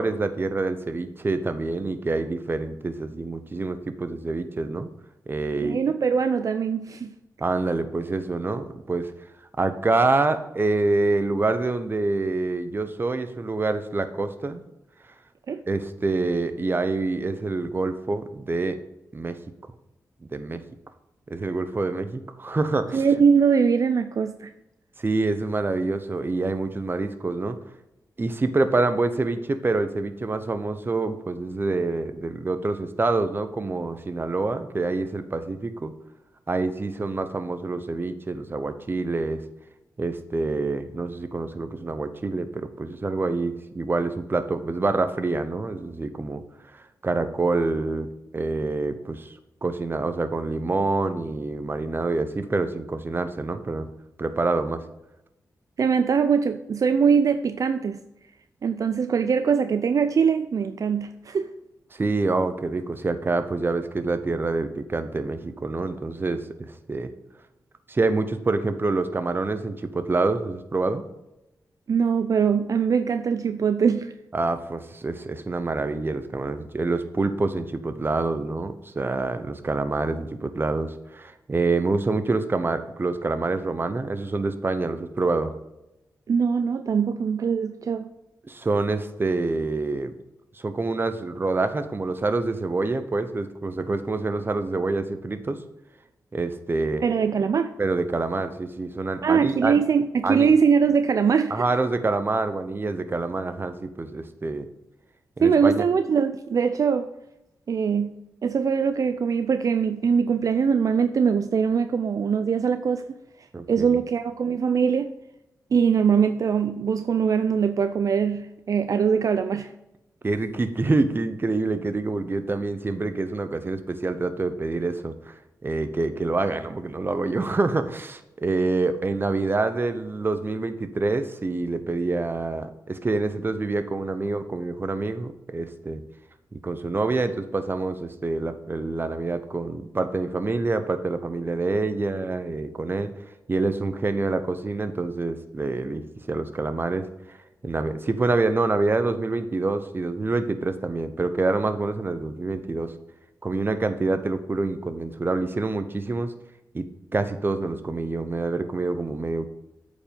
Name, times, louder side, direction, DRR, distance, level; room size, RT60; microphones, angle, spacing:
voice 1, 0.0-4.9 5.3-5.8 7.4-9.1 9.6-14.6 15.7-18.8 19.1-19.4 20.3-20.6 21.3-23.0 25.0-27.6 28.2-35.9 36.5-39.4 40.0-46.4 46.7-48.1 48.3-49.4 49.6-53.9 54.2-54.8 61.9-67.1 67.9-71.0 74.3-85.5 88.5-90.1 90.6-95.6 96.3-97.0 97.8-99.7 100.2-100.5 101.5-104.7 105.4-105.8 113.5-114.0 120.2-125.3 125.6-136.0 136.5-143.1 143.5-147.4 147.6-152.9 153.4-156.3 156.7-156.9 157.1-159.5, right 3 dB, 35° right, 10 dB, 0.9 m, -26 dB
voice 2, 5.6-7.1 15.5-15.6 22.9-24.5 55.8-58.0 58.6-61.5 71.9-74.1 86.3-88.1 97.0-97.7 99.2-101.6 105.4-107.1 107.7-108.1 108.4-113.0 113.7-115.1 115.7-119.7, right 6 dB, 60° right, 10 dB, 0.4 m, -22 dB
8.5 x 5.3 x 5.3 m, 0.93 s
cardioid pair, 75°, 7 cm